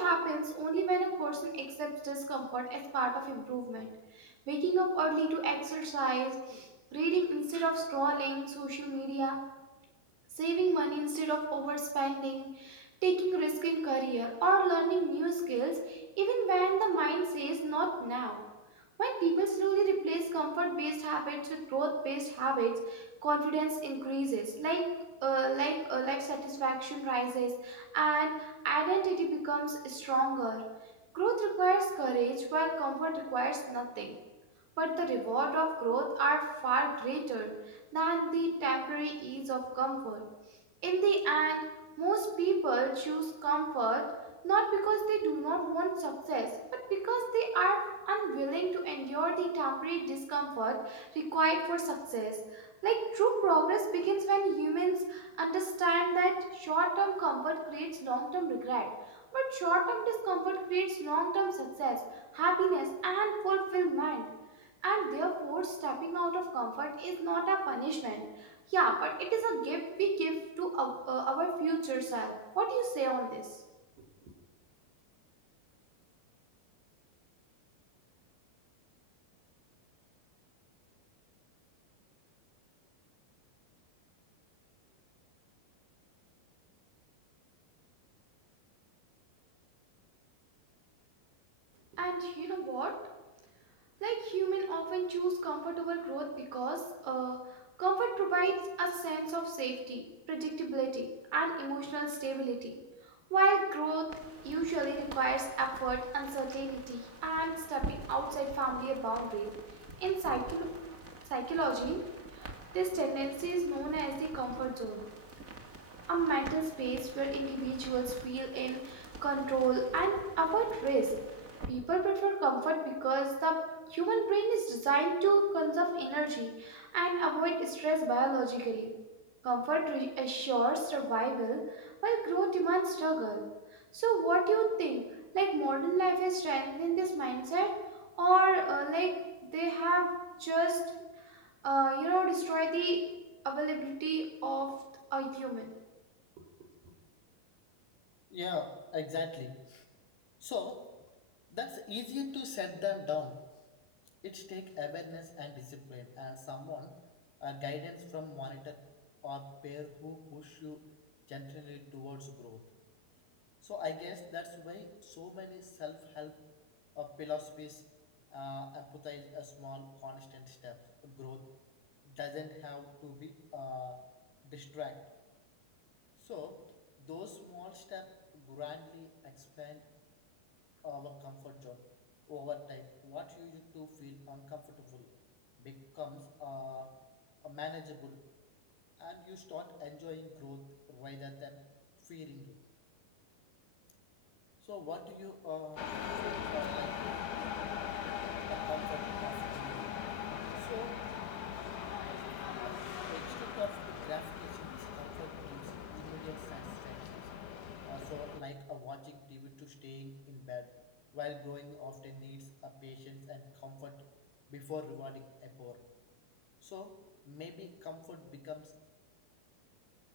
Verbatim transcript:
happens only when a person accepts discomfort as part of improvement. Waking up early to exercise, reading instead of scrolling social media, saving money instead of overspending, taking risk in career, or learning new skills even when the mind says not now. When people slowly replace comfort based habits with growth based habits, confidence increases, like uh, like uh, life satisfaction rises, and identity becomes stronger. Growth requires courage, while comfort requires nothing. But the reward of growth are far greater than the temporary ease of comfort. In the end, most people choose comfort not because they do not want success, but because they are unwilling to endure the temporary discomfort required for success. Like true progress begins when humans understand that short term comfort creates long term regret, but short term discomfort creates long term success, happiness, and fulfillment. And therefore, stepping out of comfort is not a punishment. Yeah, but it is a gift we give to our, uh, our future self. What do you say on this? And you know what? Like human often choose comfort over growth because uh, comfort provides a sense of safety, predictability, and emotional stability, while growth usually requires effort, uncertainty, and stepping outside familiar boundaries. In psycho- psychology, this tendency is known as the comfort zone, a mental space where individuals feel in control and avoid risk. People prefer comfort because the human brain is designed to conserve energy and avoid stress biologically. Comfort re- assures survival while growth demands struggle. So, what do you think? Like modern life has strengthened this mindset, or uh, like they have just uh, you know destroyed the availability of a human? Yeah, exactly. So that's easier to set them down. It takes awareness and discipline and someone uh, guidance from monitor or peer who push you gently towards growth. So I guess that's why so many self-help uh, philosophies uh, empathize a small constant steps. Growth doesn't have to be uh, distract. So those small steps grandly expand our comfort zone over time. What you used to feel uncomfortable becomes uh, a manageable, and you start enjoying growth rather than fearing it. So, what do you uh, feel uh, like a comfort of growth? So, instead of gratifications, comfort brings immediate satisfactions. Uh, so, like uh, watching T V to staying in bed, while growing often needs a patience and comfort before rewarding effort. So, maybe comfort becomes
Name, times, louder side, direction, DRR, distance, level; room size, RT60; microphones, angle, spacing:
voice 1, 0.0-9.4 10.4-18.4 19.0-24.8 25.2-30.6 31.1-34.2 34.8-40.2 40.8-41.6 42.0-44.1 44.4-46.5 46.9-47.8 48.1-62.0 62.3-64.3 64.8-73.5 92.0-92.9 94.0-97.4 97.8-102.8 103.3-104.1 104.4-109.5 110.0-110.7 111.3-112.0 112.3-115.1 116.1-121.1 121.7-123.6 123.9-128.9 129.4-133.5 133.9-135.0 135.3-137.7 138.2-139.1 139.5-140.1 140.4-140.8 141.6-143.0 143.4-144.7 145.1-145.7, right 3 dB, 80° right, 5 dB, 6.6 m, -31 dB
sound 1, 104.1-121.7, right 2 dB, 25° right, 2.4 m, -47 dB
voice 2, 148.3-149.9 150.4-150.9 151.5-153.4 154.2-156.9 157.4-158.8 159.2-160.9 161.3-162.6 163.6-166.4 167.0-167.8 168.3-171.4 172.0-174.0 174.4-175.0 176.2-176.6 177.0-179.8 180.8-181.8 182.3-185.1 185.6-186.9 187.4-188.2 189.0-191.6 192.1-192.6 194.7-195.9 196.2-197.0 198.5-199.9 200.5-201.0 202.6-207.3 207.9-210.7 211.1-214.0 214.5-215.8 216.6-216.9 217.3-218.7, left 5 dB, 80° left, 4 dB, 5.2 m, -43 dB
sound 2, 195.8-208.4, left 9 dB, 60° left, 2.5 m, -40 dB
27.5 x 22.5 x 9.3 m, 1.1 s
omnidirectional pair, 4.7 m